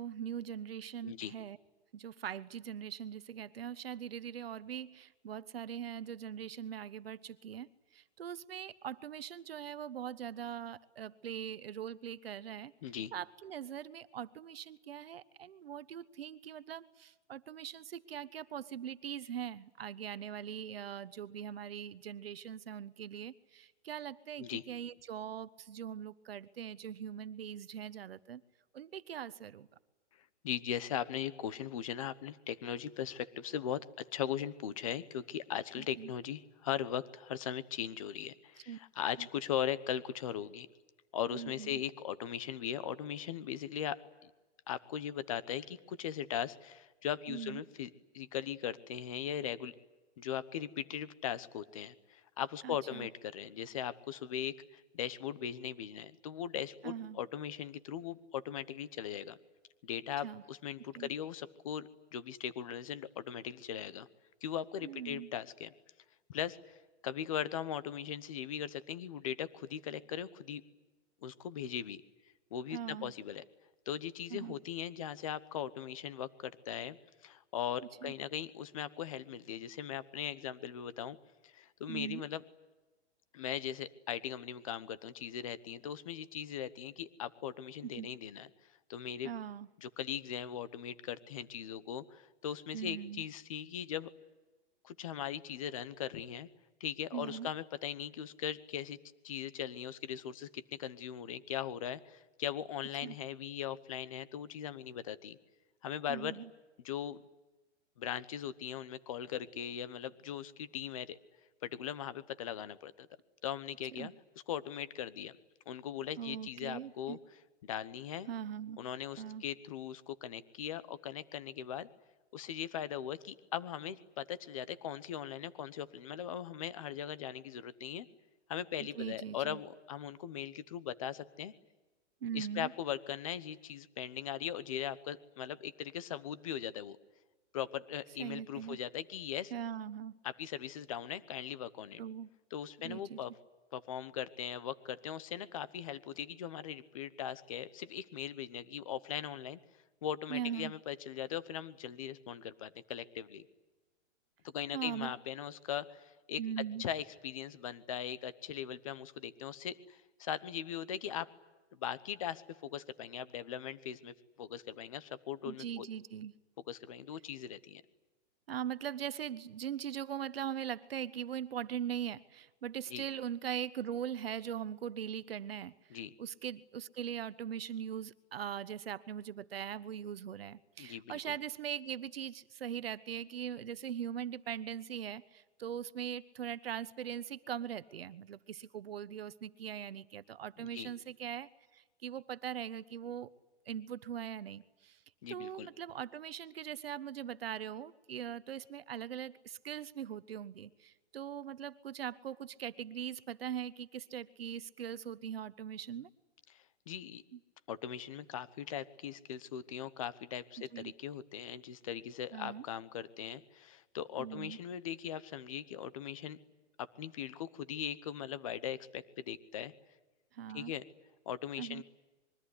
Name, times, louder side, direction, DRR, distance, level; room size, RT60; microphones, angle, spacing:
voice 1, 0.0-1.6 1.9-12.7 13.1-28.4 28.7-29.7 35.8-36.1 38.7-38.8 39.2-39.3 41.3-41.8 47.3-47.6 52.6-53.1 56.8-57.2 60.2-60.4 60.9-61.1 64.8-65.3 72.7-73.1 74.3-74.6 78.0-78.1 81.9-82.3 87.8-88.1 89.2-89.7 92.7-93.2 97.1-97.5 103.0-103.1 106.1-106.5 114.0-114.1 116.2-117.2 118.3-118.8 119.2-119.4 128.8-129.6 132.2-132.7 138.2-138.8 139.5-140.2 142.0-142.3 142.8-143.2 150.3-150.7 154.7-155.1 156.4-156.8 165.4-166.3 168.5-175.8 176.2-193.3 193.7-195.0 195.3-206.1 210.7-210.9 212.3-212.6 214.2-214.6 220.3-220.7 221.6-221.8, right 9 dB, 55° right, 15 dB, 1.1 m, -41 dB
voice 2, 1.0-1.3 12.8-13.1 24.4-24.6 30.4-33.8 34.1-40.7 41.1-44.3 44.7-49.7 50.2-59.4 59.8-64.1 64.4-65.7 66.3-66.8 67.0-70.6 71.2-72.0 72.5-73.4 73.9-77.0 77.2-81.2 81.4-82.4 83.3-88.5 88.9-89.3 89.8-94.1 94.8-96.5 96.8-99.0 99.2-105.4 105.8-106.4 106.8-107.2 108.0-111.2 111.6-113.1 113.4-114.1 114.5-115.4 115.7-117.2 117.6-118.3 118.8-121.9 122.3-128.1 128.5-131.5 132.3-137.0 137.5-139.5 140.2-142.0 142.5-143.3 143.7-149.6 150.0-153.4 154.4-156.4 156.8-161.3 161.7-165.9 166.7-167.8 172.9-173.0 175.9-176.1 180.8-181.4 190.6-190.9 195.2-195.7 206.5-207.2 207.7-216.4 216.8-219.7 220.5-220.8 221.3-221.8, left 10 dB, 30° left, 16 dB, 1.0 m, -39 dB
26.0 x 23.0 x 9.7 m, 1.1 s
hypercardioid pair, 175°, 35 cm